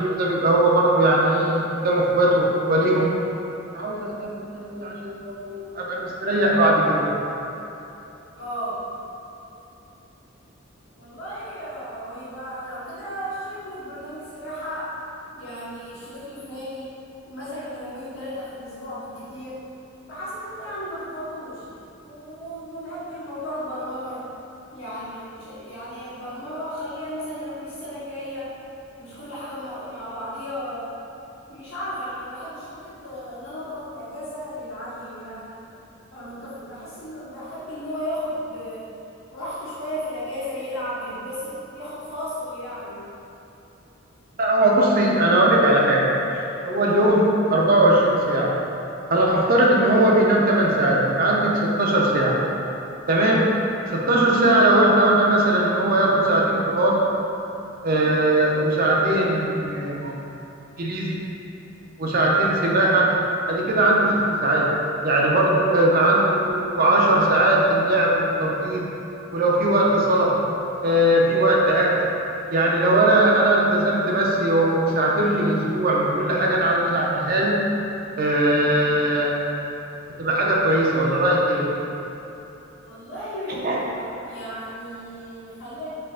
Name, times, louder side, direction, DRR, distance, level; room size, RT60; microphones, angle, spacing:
voice 1, 0.0-3.1 3.7-7.1 44.4-46.1 46.6-48.5 49.1-52.4 53.1-53.4 53.9-57.0 57.8-60.3 60.8-61.2 62.0-63.1 63.5-64.7 65.0-68.8 69.3-70.3 70.8-71.9 72.5-77.6 78.2-79.4 80.2-81.6 83.6-83.8, right 1 dB, 45° right, -3 dB, 0.5 m, -19 dB
voice 2, 8.4-8.8 11.0-14.9 15.3-16.9 17.3-19.6 20.0-21.7 22.0-24.3 24.7-28.5 29.0-30.9 31.5-35.6 36.1-38.9 39.3-43.0 82.8-86.0, equal, 75° left, -10 dB, 0.9 m, -34 dB
4.4 x 3.7 x 2.4 m, 2.9 s
head